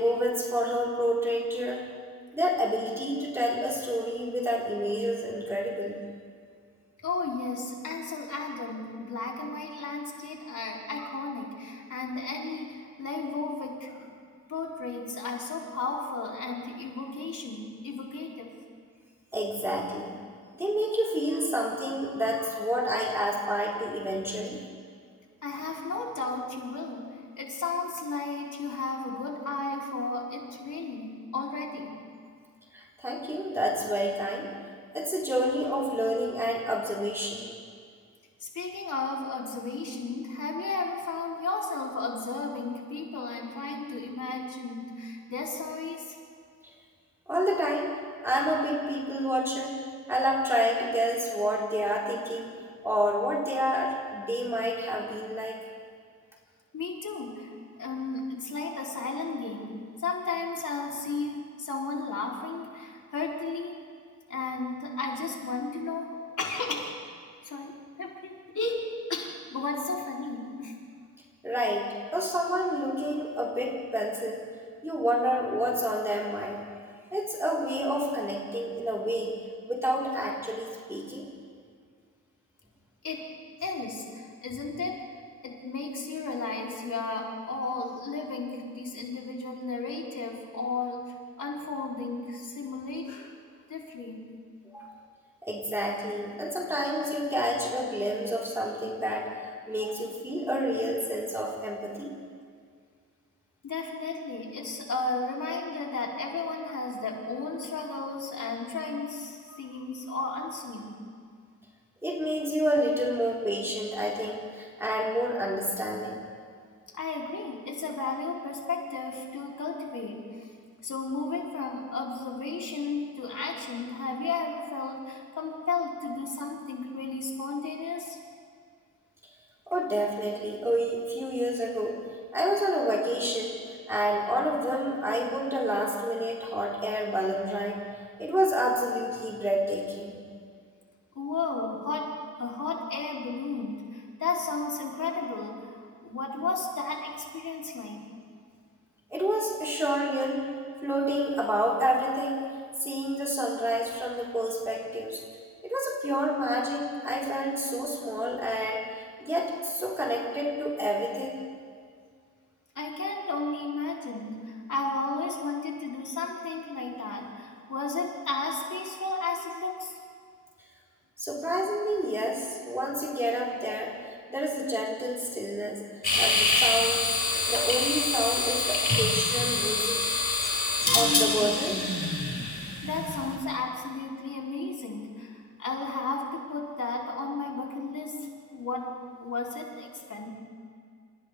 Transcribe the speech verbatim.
Women's for her portraiture. Their ability to tell a story with an image is incredible. Oh yes, Ansel Adams, black and white landscape are iconic, and any Leibovitz portraits are so powerful and evocation evocative. Exactly. They make you feel something. That's what I aspire to eventually. I have no doubt you will. It sounds like you have a good eye for it really already. Thank you, that's very kind. It's a journey of learning and observation. Speaking of observation, have you ever found yourself observing people and trying to imagine their stories? All the time, I'm a big people watcher. I love trying to guess what they are thinking or what they are they might have been like. Me too. Um, it's like a silent game. Sometimes I'll see someone laughing heartily, and I just want to know. Sorry. What's so funny? Right, or someone looking a bit pensive, you wonder what's on their mind. It's a way of connecting in a way without actually speaking. It is, isn't it? It makes you realize you are all living this individual narrative, all unfolding simulatively. Exactly, and sometimes you catch a glimpse of something that makes you feel a real sense of empathy. Definitely, it's a reminder that everyone has their own struggles and triumphs, seems or unseen. It makes you a little more patient, I think, and more understanding. I agree, it's a valuable perspective to cultivate. So, moving from observation to action, have you ever felt compelled to do something really spontaneous? Oh, definitely. A few years ago, I was on a vacation, and on a whim, I booked a last minute hot air balloon ride. It was absolutely breathtaking. Whoa, hot, a hot air balloon. That sounds incredible. What was that experience like? It was surreal, floating above everything, seeing the sunrise from the perspectives. It was a pure magic. I felt so small and yet so connected to everything. I can only imagine. I've always wanted to do something like that. Was it as peaceful as it looks? Surprisingly, yes, once you get up there, there is a gentle stillness and the sound, the only sound is the occasional music of the water. That sounds absolutely amazing. I'll have to put that on my bucket list. What was it expensive?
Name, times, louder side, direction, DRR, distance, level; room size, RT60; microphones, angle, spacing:
voice 1, 0.0-1.8 2.3-6.0 19.3-20.1 20.5-24.6 32.7-34.5 34.9-37.5 47.3-47.9 48.2-49.8 50.1-52.5 52.8-55.6 71.4-74.4 74.8-76.6 77.1-79.3 79.6-81.3 94.7-94.9 95.4-102.1 109.5-109.6 112.0-116.2 129.7-132.0 132.3-137.8 138.2-140.2 149.1-150.4 150.8-152.4 152.8-155.2 155.6-161.4 171.2-175.8 176.2-177.2 177.5-180.0 180.9-181.8, equal, 10° right, -5 dB, 4.4 m, -29 dB
voice 2, 7.0-14.2 14.5-18.5 25.4-31.9 38.4-46.1 56.7-63.8 64.3-66.1 66.4-66.9 67.4-67.7 68.0-70.8 83.0-83.3 83.6-85.0 85.4-93.3 93.7-94.2 94.8-95.0 103.6-111.0 116.9-120.5 120.8-128.2 141.2-142.1 142.4-148.1 162.8-170.0 182.8-188.9 189.2-190.3, left 4 dB, 80° left, -2 dB, 3.6 m, -34 dB
sound 1, 176.0-183.3, left 3 dB, 30° left, 5.1 m, -26 dB
29.5 x 28.5 x 3.5 m, 2.1 s
wide cardioid pair, 175°, 30 cm